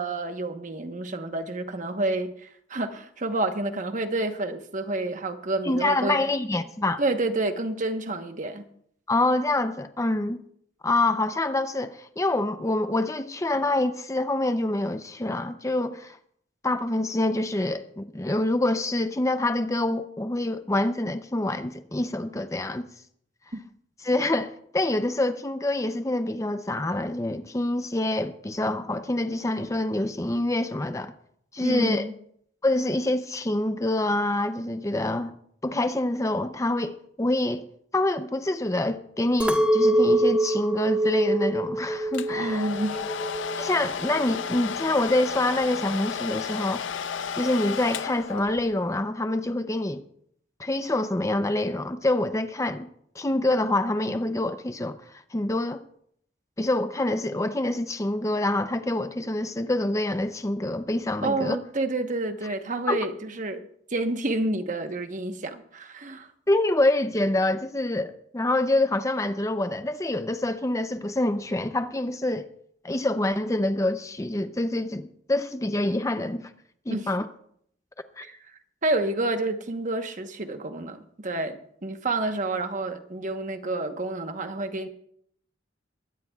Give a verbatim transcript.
呃有名什么的，就是可能会说不好听的，可能会对粉丝会还有歌迷更都会加的卖更，力一点是吧？对对对，更真诚一点。哦，这样子，嗯，啊，好像都是，因为我们我我就去了那一次，后面就没有去了，就大部分时间就是，如如果是听到他的歌，我我会完整的听完整一首歌这样子。是，但有的时候听歌也是听的比较杂了，就是听一些比较好听的，就像你说的流行音乐什么的，就是嗯。或者是一些情歌啊，就是觉得不开心的时候，他会，我会，他会不自主的给你就是听一些情歌之类的那种。嗯。像，那你你像我在刷那个小红书的时候，就是你在看什么内容，然后他们就会给你推送什么样的内容。就我在看听歌的话，他们也会给我推送很多。比如说我看的是我听的是情歌，然后他给我推送的是各种各样的情歌，悲伤的哦，歌。对对对对对，他会就是监听你的就是音响。对，我也觉得就是，然后就好像满足了我的，但是有的时候听的是不是很全，它并不是一首完整的歌曲，就这这这这是比较遗憾的地方。它有一个就是听歌识曲的功能，对你放的时候，然后你用那个功能的话，它会给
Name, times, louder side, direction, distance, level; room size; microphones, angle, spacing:
voice 1, 0.0-6.2 7.0-8.6 31.6-32.1 42.4-43.0 61.2-63.6 63.9-66.3 76.9-77.1 78.2-78.4 78.8-84.9, right 2 dB, 40° right, 1.1 m, -29 dB
voice 2, 5.6-7.0 9.1-10.4 10.8-16.2 16.6-22.9 24.0-31.1 31.5-32.1 32.6-35.3 35.6-37.6 37.9-42.7 43.6-46.9 47.3-50.0 50.6-52.9 53.2-55.8 56.6-61.6 62.9-63.0 66.5-72.5 72.8-76.5 76.9-77.3 78.2-78.3, left 1 dB, 15° left, 0.5 m, -26 dB
Chink clink, 39.4-43.8 44.1-44.8, right 1 dB, 5° right, 1.4 m, -25 dB
Domestic sounds home sounds, 42.1-48.8, left 7 dB, 85° left, 0.5 m, -33 dB
22.5 x 17.0 x 2.4 m
head